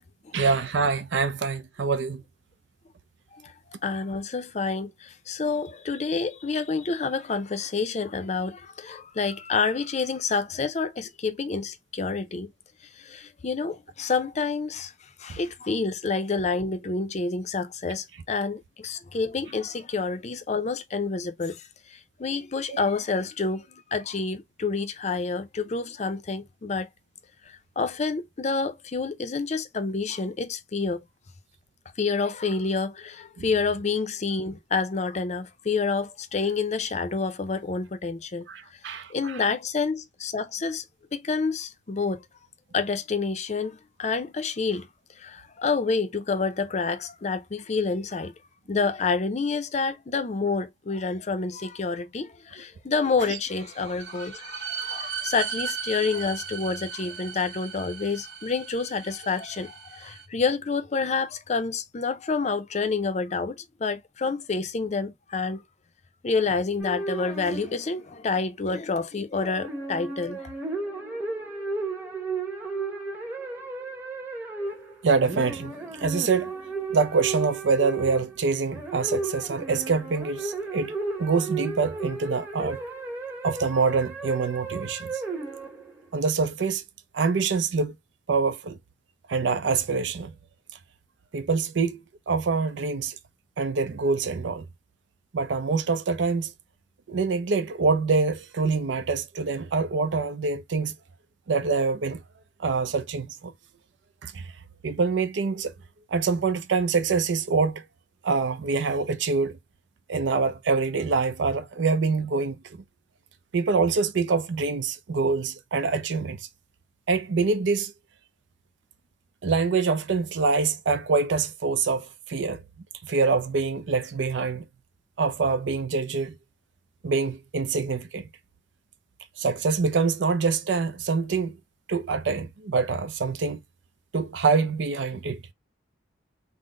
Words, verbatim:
Yeah, hi, I'm fine. How are you? I'm also fine. So, today we are going to have a conversation about like, are we chasing success or escaping insecurity? You know, sometimes it feels like the line between chasing success and escaping insecurity is almost invisible. We push ourselves to achieve, to reach higher, to prove something, but often the fuel isn't just ambition, it's fear. Fear of failure, fear of being seen as not enough, fear of staying in the shadow of our own potential. In that sense, success becomes both a destination and a shield, a way to cover the cracks that we feel inside. The irony is that the more we run from insecurity, the more it shapes our goals, subtly steering us towards achievements that don't always bring true satisfaction. Real growth perhaps comes not from outrunning our doubts, but from facing them and realizing that our value isn't tied to a trophy or a title. Yeah, definitely. As you said, the question of whether we are chasing our success or escaping it, it goes deeper into the art of the modern human motivations. On the surface, ambitions look powerful and are aspirational. People speak of our dreams and their goals and all, but uh, most of the times they neglect what they truly matters to them or what are the things that they have been uh, searching for. People may think at some point of time success is what uh, we have achieved in our everyday life or we have been going through. People also speak of dreams, goals, and achievements. And beneath this language often lies a quite a force of fear fear of being left behind, of uh, being judged, being insignificant. Success becomes not just uh, something to attain, but uh, something to hide behind it.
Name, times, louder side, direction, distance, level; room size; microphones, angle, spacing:
voice 1, 0.3-2.2 22.7-22.8 33.4-33.5 38.5-39.4 53.3-53.4 75.0-75.7 76.0-76.5 76.9-82.8 83.4-85.2 86.1-86.8 87.1-87.9 88.3-88.8 89.3-90.3 91.3-93.2 93.6-94.7 95.3-96.5 97.1-100.9 101.5-102.2 102.6-103.5 104.2-104.4 104.8-105.7 106.1-107.8 108.2-109.6 110.1-112.6 113.5-116.4 117.1-117.9 119.4-122.6 123.0-124.6 125.2-126.4 127.0-128.3 129.4-131.6 131.9-133.6 134.1-135.4, right 4 dB, 80° right, 0.5 m, -25 dB
voice 2, 3.8-12.5 13.0-14.9 15.2-26.9 27.8-31.0 32.0-38.4 39.1-40.8 41.1-42.2 42.7-44.9 45.2-48.3 48.7-65.6 66.2-70.5, left 4 dB, 40° left, 0.5 m, -28 dB
sound 1, 53.5-60.2, right 7 dB, 65° right, 1.3 m, -37 dB
sound 2, 66.8-68.2 69.4-86.1, right 3 dB, 10° right, 0.9 m, -34 dB
3.7 x 2.1 x 3.6 m
head